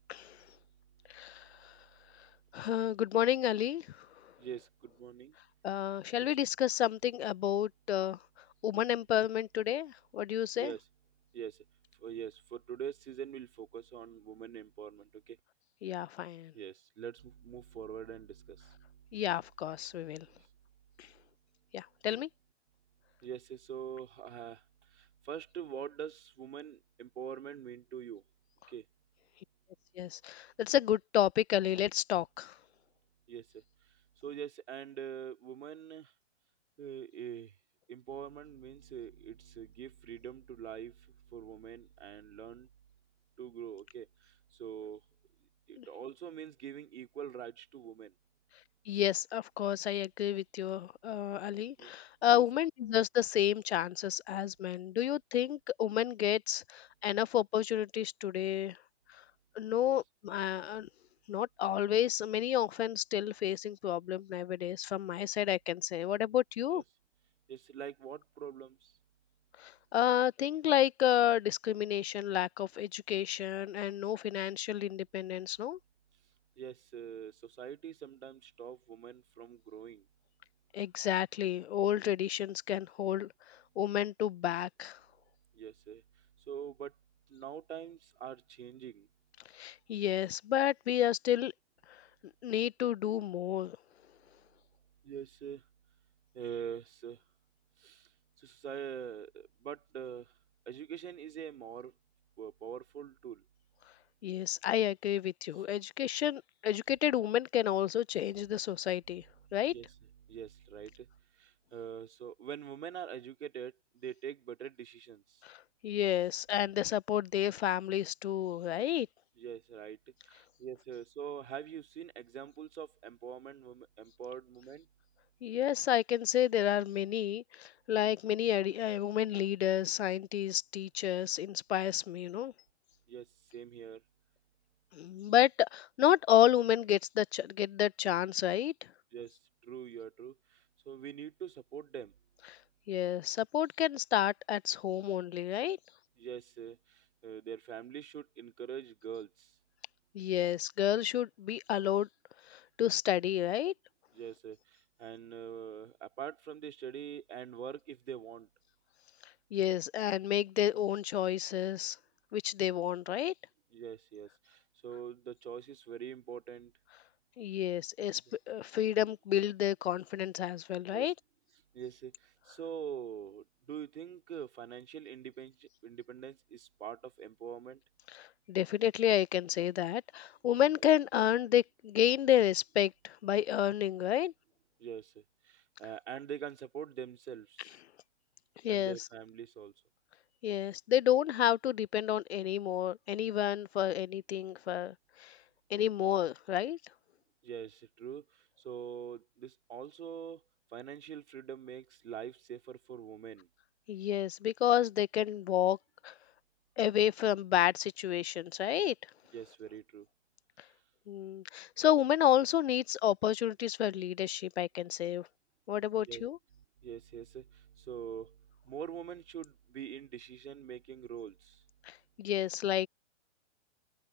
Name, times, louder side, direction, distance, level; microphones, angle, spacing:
voice 1, 1.1-1.7 2.5-4.1 5.6-8.2 8.6-10.7 15.8-16.5 19.1-20.3 21.0-21.1 21.7-22.3 30.0-32.5 45.8-45.9 48.9-58.8 59.5-60.9 61.3-66.8 69.6-75.8 80.7-83.3 83.8-85.0 89.5-91.5 92.4-93.8 104.2-109.2 109.5-109.7 115.4-119.1 125.4-132.5 134.9-138.7 142.9-145.8 150.1-152.1 152.5-153.7 159.5-162.0 162.3-163.3 167.4-168.2 168.5-171.1 178.1-184.3 188.6-189.0 190.4-194.9 195.2-195.4 195.7-196.8 203.9-205.8 206.0-206.1 206.8-208.9 211.1-215.3 215.7-216.4 221.9-222.9, left 11 dB, 65° left, 1.0 m, -30 dB
voice 2, 4.4-5.3 6.2-6.3 10.6-10.8 11.3-11.6 12.0-15.4 16.5-19.0 23.2-24.6 25.0-28.2 28.7-28.8 33.3-33.6 34.2-36.1 36.8-37.5 37.9-41.0 41.3-42.7 43.4-44.1 44.6-45.0 45.7-48.1 51.8-51.9 52.3-52.4 59.8-60.0 66.7-66.8 67.5-68.9 76.6-80.0 85.6-86.0 86.5-86.9 87.3-89.1 95.0-95.6 96.3-97.2 97.8-98.1 98.4-100.3 100.7-101.9 102.4-103.4 109.4-109.9 110.2-111.1 111.4-115.2 119.4-120.0 120.3-124.9 133.1-133.3 133.5-134.0 139.1-139.4 139.6-140.3 140.9-142.1 146.2-146.8 147.2-149.5 154.1-154.6 155.0-158.5 163.7-166.7 168.1-168.2 170.9-171.1 171.7-172.1 172.5-177.8 184.8-185.1 185.5-187.7 188.7-189.7 197.4-198.2 198.6-200.4 200.7-203.5 209.3-210.1 216.1-216.3 216.5-218.4 218.6-221.6, right 9 dB, 70° right, 3.5 m, -44 dB
hypercardioid pair, 135°, 35 cm